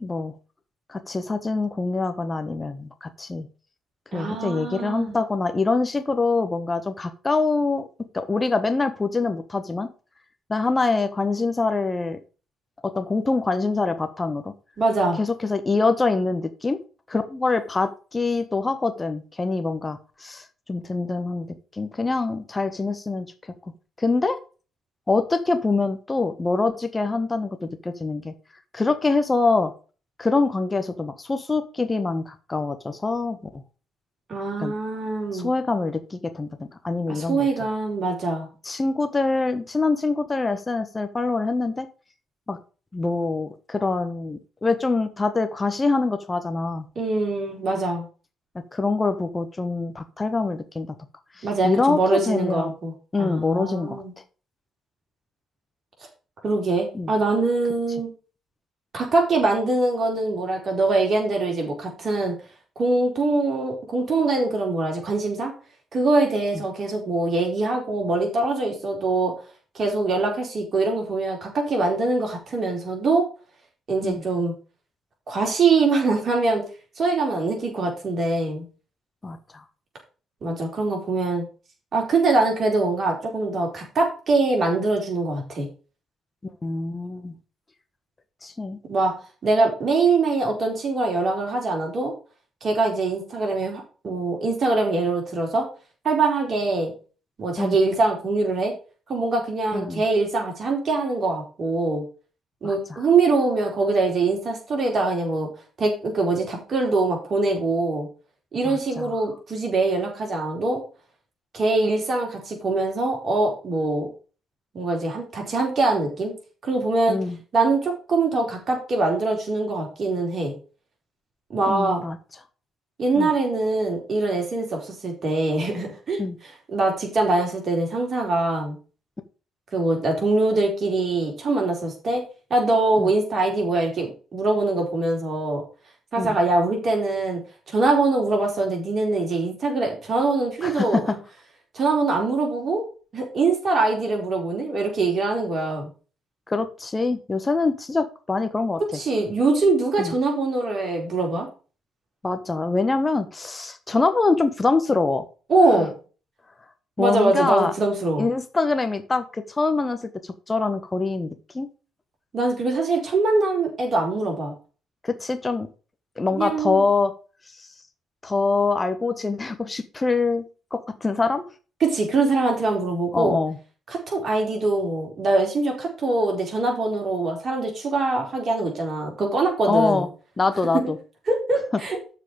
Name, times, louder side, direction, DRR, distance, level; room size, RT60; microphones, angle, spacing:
voice 1, 0.0-0.3 0.9-3.5 4.1-7.9 8.1-9.9 10.5-12.2 12.8-14.5 15.2-16.8 17.1-21.5 21.7-23.3 24.0-24.4 25.1-28.3 28.7-29.7 30.2-33.6 34.6-34.7 35.3-36.5 36.8-37.5 38.6-41.9 42.5-42.6 42.9-46.9 48.7-50.9 51.4-52.7 53.1-54.0 56.9-57.1 66.5-66.6 74.0-74.2 79.2-79.6 86.4-87.3 88.4-88.8 97.6-97.8 99.7-100.0 102.6-103.0 108.6-109.1 117.1-117.4 121.7-122.2 123.1-123.3 126.2-126.4 133.0-133.1 136.2-136.3 140.6-141.0 146.5-148.8 150.0-150.1 152.2-155.2 155.7-155.9 157.0-157.7 158.2-160.1 160.5-161.7 165.0-165.7 166.2-167.1 167.5-167.7 168.2-170.4 170.7-171.4 173.1-173.6 179.7-180.1 180.4-181.0, left 3 dB, 25° left, 8 dB, 1.3 m, -24 dB
voice 2, 4.1-5.2 14.8-15.2 34.3-35.5 37.1-38.5 47.0-48.1 51.4-52.9 53.2-54.1 56.4-58.1 58.9-62.4 62.8-65.5 65.9-69.3 69.7-73.3 73.9-74.5 75.3-76.6 77.0-78.7 80.4-81.4 81.9-85.7 88.8-89.1 89.4-92.1 92.6-95.7 96.0-96.9 97.4-98.7 99.1-102.0 102.6-105.5 105.8-108.1 108.5-110.8 111.5-114.1 114.7-116.3 116.6-117.2 117.5-120.6 121.5-122.0 123.0-128.8 129.7-132.2 132.5-135.6 136.1-137.4 137.7-141.2 141.7-142.9 143.1-145.9 148.9-151.5 155.5-155.9 157.0-158.3 162.3-164.5 166.3-166.8 171.8-173.4 173.9-180.0 180.7-180.8 181.3-182.0, right 3 dB, 40° right, 1 dB, 4.2 m, -23 dB
12.5 x 5.0 x 5.1 m, 0.35 s
figure-of-eight pair, 45°, 0 cm